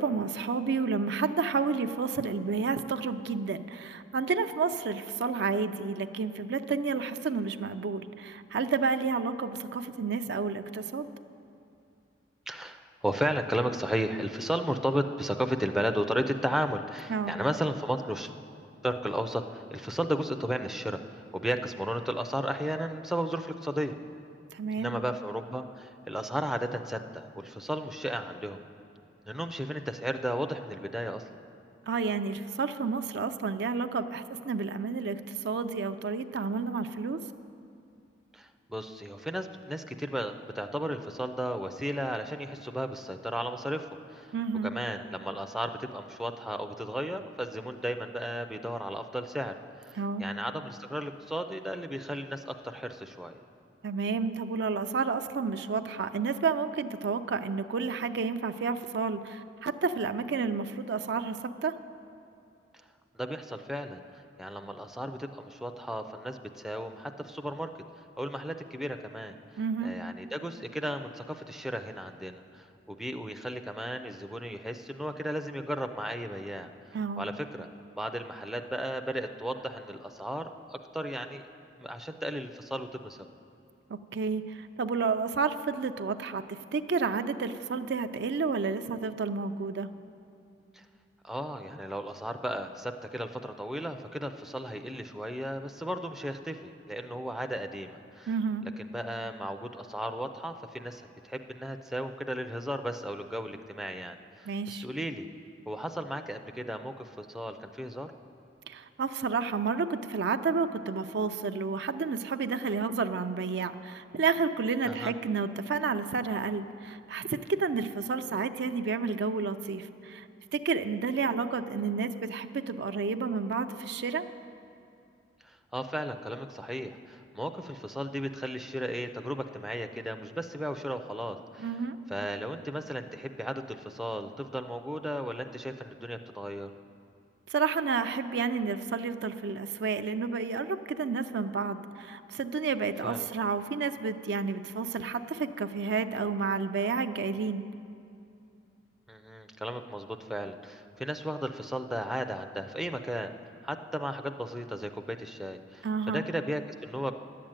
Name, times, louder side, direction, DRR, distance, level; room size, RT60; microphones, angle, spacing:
voice 1, 0.0-11.1 17.1-17.3 24.5-25.0 31.9-37.2 44.3-44.7 50.0-50.3 53.8-61.8 69.6-70.0 76.9-77.3 83.9-89.9 98.3-98.7 104.5-104.9 108.7-120.3 120.5-124.3 131.6-132.0 137.5-147.6 155.8-156.3, right 5 dB, 65° right, 9 dB, 0.4 m, -30 dB
voice 2, 12.5-18.3 18.8-24.0 24.8-28.6 29.3-31.2 38.3-44.3 44.6-49.5 49.8-53.4 63.1-64.0 64.4-67.7 68.2-69.3 69.8-76.7 77.2-77.7 78.0-81.4 81.8-83.2 90.7-90.8 91.2-98.3 98.8-105.3 105.7-108.1 114.8-115.1 125.4-131.7 132.1-136.7 143.0-143.3 149.1-153.3 153.6-155.9 156.1-157.1, equal, ahead, 5 dB, 0.4 m, -34 dB
10.5 x 7.6 x 8.8 m, 2.6 s
head